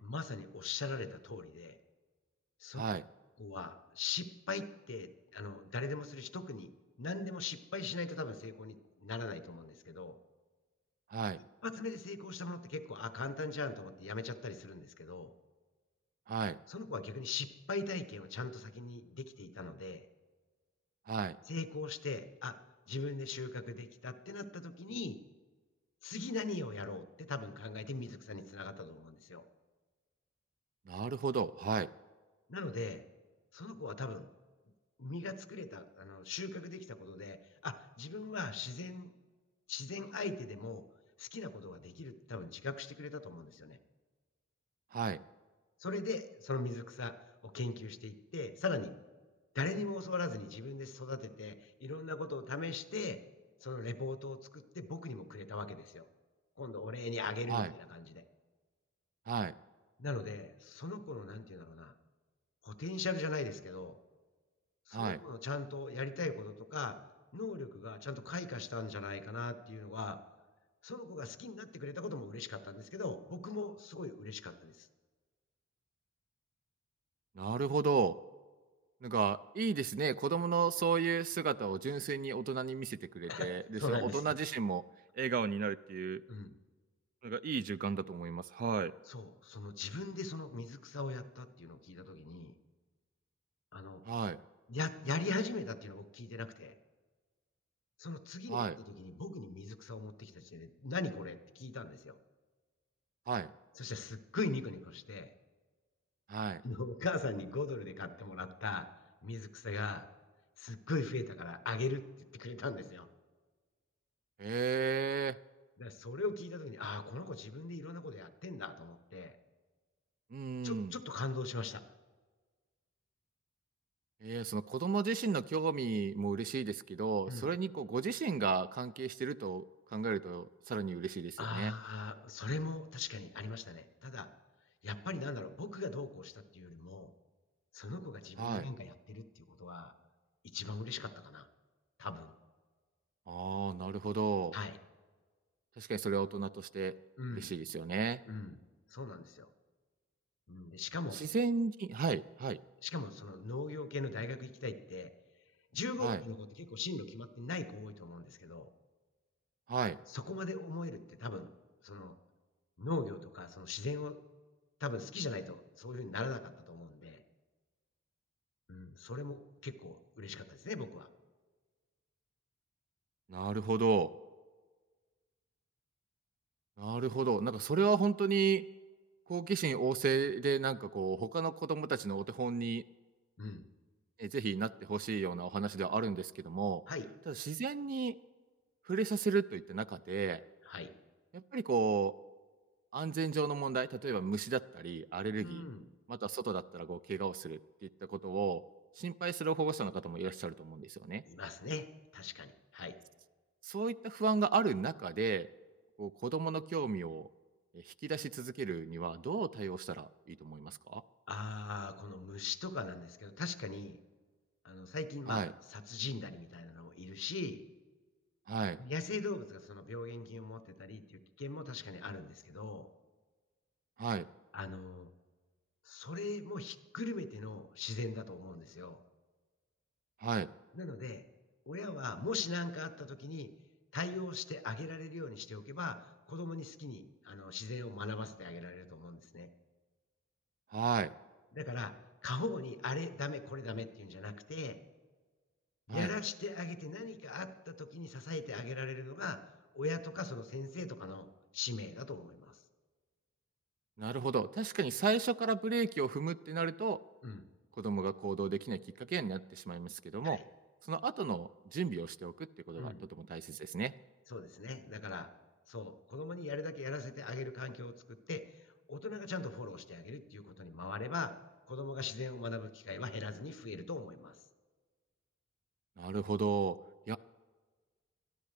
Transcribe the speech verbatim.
まさにおっしゃられた通りで、そのはい。子は失敗って、あの、誰でもするし、特に何でも失敗しないと多分成功にならないと思うんですけど、はい。一発目で成功したものって結構、あ、簡単じゃんと思ってやめちゃったりするんですけど、はい。その子は逆に失敗体験をちゃんと先にできていたので、はい。成功して、あ、自分で収穫できたってなった時に、次何をやろうって多分考えて水草に繋がったと思うんですよ。なるほど。はい。なので、その子は多分、実が作れた、あの、収穫できたことで、あ、自分は自然自然相手でも好きなことができるって多分自覚してくれたと思うんですよね。はい。それで、その水草を研究していって、さらに誰にも教わらずに自分で育てて、いろんなことを試して、そのレポートを作って僕にもくれたわけですよ。今度お礼にあげるみはい。たいな感じで。はい。なので、その子のなんて言うんだろうな、ポテンシャルじゃないですけど、そはい。の子のちゃんとやりたいこととか、能力がちゃんと開花したんじゃないかなっていうのが、その子が好きになってくれたことも嬉しかったんですけど、僕もすごい嬉しかったです。なるほど。なんか、いいですね。子供のそういう姿を純粋に大人に見せてくれて、で、その大人そうなんですよ。自身も笑顔になるっていう、うん。なんかいい循環だと思います。はい。そう、その自分でその水草をやったっていうのを聞いたときに、あの、はい。ややり始めたっていうのを僕聞いてなくて、その次に会っはい。た時に僕に水草を持ってきた時点で、「何これ？」って聞いたんですよ。はい。そしたらすっごいニコニコして、はい。あの、お母さんにごドルで買ってもらった水草が、すっごい増えたからあげるって言ってくれたんですよ。へえ。だ、それを聞いた時に、ああ、この子自分でいろんなことやってんだと思って、うちょちょっん。と感動しました。ええ、その子供自身の興味も嬉しいですけど、うん。それにこうご自身が関係してると考えると、さらに嬉しいですよね。ああ、それも確かにありましたね。ただ、やっぱりなんだろう、僕がどうこうしたっていうよりも、その子が自分ではい。なんかやってるっていうことは、一番嬉しかったかな。多分。ああ、なるほど。はい。確かにそれは大人としてうん。嬉しいですよね。うん。そうなんですよ。うん。で、しかも自然にはいはい。しかもその農業系の大学行きたいって、じゅうごはい。さいの子って結構進路決まってない子多いと思うんですけど、はい。そこまで思えるって多分、その農業とかその自然を多分好きじゃないとそういう風にならなかったと思うんで、うん、それも結構嬉しかったですね、僕は。なるほど。なるほど。なんかそれは本当に好奇心旺盛で、なんかこう他の子供たちのお手本に、うん。え、ぜひなってほしいようなお話ではあるんですけども、はい。ただ自然に触れさせるといった中で、はい。やっぱりこう、安全上の問題、例えば虫だったり、アレルギー、うん。または外だったらこう怪我をするっていったことを心配する保護者の方もいらっしゃると思うんですよね。いますね。確かに。はい。そういった不安がある中で、こう子供の興味をえ引き出し続けるにはどう対応したらいいと思いますか？ああ、この虫とかなんですけど、確かに、あの、最近、まあ、はい。殺人ダニみたいなのもいるし、はい。野生動物がその病原菌を持ってたりっていう危険も確かにあるんですけど、はい。あの、それもひっくるめての自然だと思うんですよ。はい。なので、親はもし何かあった時に対応してあげられるようにしておけば、子供に好きに、あの、自然を学ばせてあげられると思うんですね。はい。だから、過保護にあれダメ、これダメっていうんじゃなくて、やはい。らしてあげて何かあった時に支えてあげられるのが、親とかその先生とかの使命だと思います。なるほど。確かに最初からブレーキを踏むってなると、うん。子供が行動できないきっかけになってしまいますけどはい。も、その後の準備をしておくっていうことがとうん。ても大切ですね。そうですね。だから、そう、子供にやるだけやらせてあげる環境を作って、大人がちゃんとフォローしてあげるっていうことに回れば、子供が自然を学ぶ機会は減らずに増えると思います。なるほど。いや、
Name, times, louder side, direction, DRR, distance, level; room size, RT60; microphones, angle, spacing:
voice 1, 0.0-1.8 2.6-2.8 3.4-6.7 7.0-10.2 11.4-15.3 16.7-20.1 21.5-22.5 22.9-25.2 26.0-29.4 32.5-33.0 33.5-34.3 35.0-39.2 39.7-40.8 41.2-43.8 45.8-47.1 47.4-48.9 49.5-53.2 53.6-56.1 56.6-58.2 60.0-61.9 62.6-64.0 64.9-67.0 67.3-70.2 70.8-74.9 83.2-83.5 83.8-84.4 86.3-86.5 89.1-92.5 93.7-94.0 94.7-96.7 98.0-102.2 103.8-105.3 106.6-108.9 109.2-110.1 110.6-113.1 115.8-119.3 120.6-121.8 127.3-127.5 131.4-134.3 134.8-137.1 137.7-139.9 140.5-141.5 142.0-142.3 144.5-144.8 147.2-147.5 148.2-148.6 148.9-149.5 150.5-151.2 152.8-155.1 155.7-158.7 160.1-161.5 161.8-162.1 162.8-164.2 164.8-167.2 168.7-171.1 183.4-183.7 186.9-187.1 190.7-190.9 195.4-195.9 201.3-201.9 202.1-202.9 211.3-214.0 214.6-215.4 215.7-217.6 218.8-222.9 224.5-225.1 225.8-229.0 230.7-231.2 231.7-233.5 233.9-239.5 241.5-241.9 242.2-244.8 245.9-249.4 249.7-251.3 251.5-252.6 257.2-257.4 260.2-260.4 262.8-263.0 264.3-265.3 265.7-268.4 268.9-271.3 271.7-274.4, left 3 dB, 70° left, 11 dB, 0.8 m, -40 dB
voice 2, 16.3-16.6 21.1-21.4 30.9-31.9 44.9-45.2 57.5-57.7 59.3-59.5 64.9-65.2 77.4-78.1 79.0-84.8 85.1-86.2 87.2-88.9 94.1-94.4 98.5-98.8 103.3-103.5 106.3-106.6 114.4-115.4 120.3-120.9 124.2-129.6 129.9-131.7 138.4-138.7 143.3-144.6 145.8-146.9 147.3-148.2 151.1-152.6 156.0-156.2 159.7-160.0 173.3-174.1 176.8-178.6 179.3-182.8 184.2-186.8 187.3-188.2 188.9-190.4 191.3-192.1 192.9-195.6 196.1-198.6 199.0-201.2 203.6-205.5 206.0-207.3 207.7-211.0 215.3-215.5 218.5-218.8 224.0-224.3 230.2-230.5 240.7-241.1 245.9-246.1 254.0-257.0 257.8-260.4 260.8-263.9 276.0-276.8 277.1-277.2, right 5 dB, 45° right, 18 dB, 0.3 m, -34 dB
22.0 x 13.0 x 3.3 m, 1.4 s
head